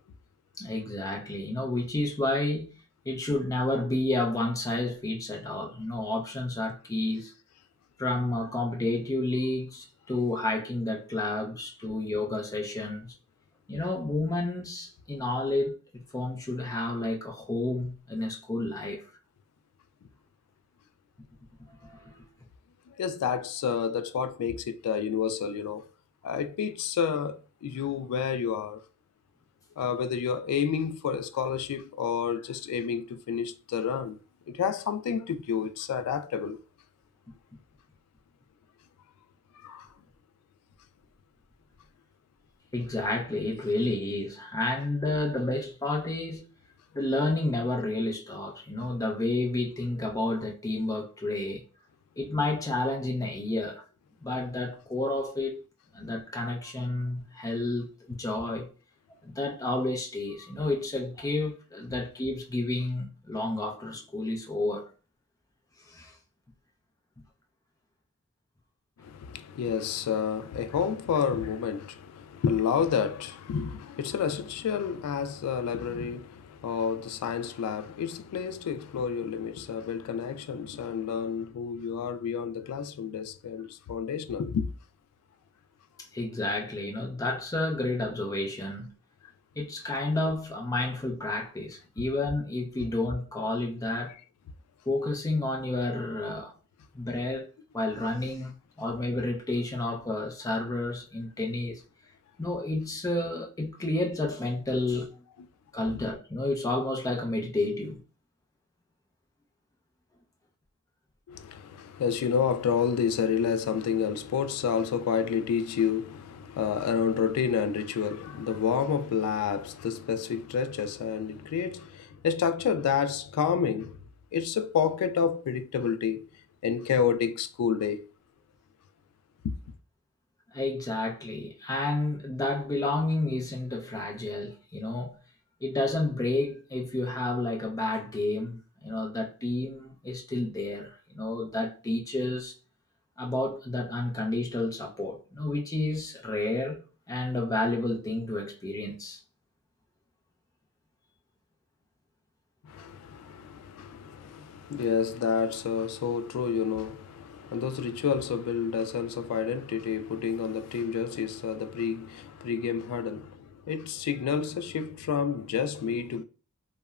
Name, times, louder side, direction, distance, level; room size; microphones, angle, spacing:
voice 1, 0.6-2.8 3.1-7.3 8.0-13.1 13.7-19.0 21.7-22.2 42.7-46.5 46.9-51.6 52.2-53.8 54.2-55.6 55.9-58.7 59.2-64.9 65.9-66.1 86.1-88.9 89.6-94.1 94.9-96.5 96.9-97.5 97.7-101.8 102.4-105.1 105.7-108.0 130.5-135.2 135.6-142.5 143.2-146.8 147.1-149.2, left 2 dB, 15° left, 0.4 m, -30 dB
voice 2, 23.0-25.8 26.2-28.8 29.8-34.2 34.5-36.6 39.6-39.9 69.0-84.7 111.3-124.0 124.3-126.3 126.6-128.0 152.7-166.2, left 7 dB, 90° left, 0.3 m, -29 dB
2.8 x 2.1 x 2.3 m
head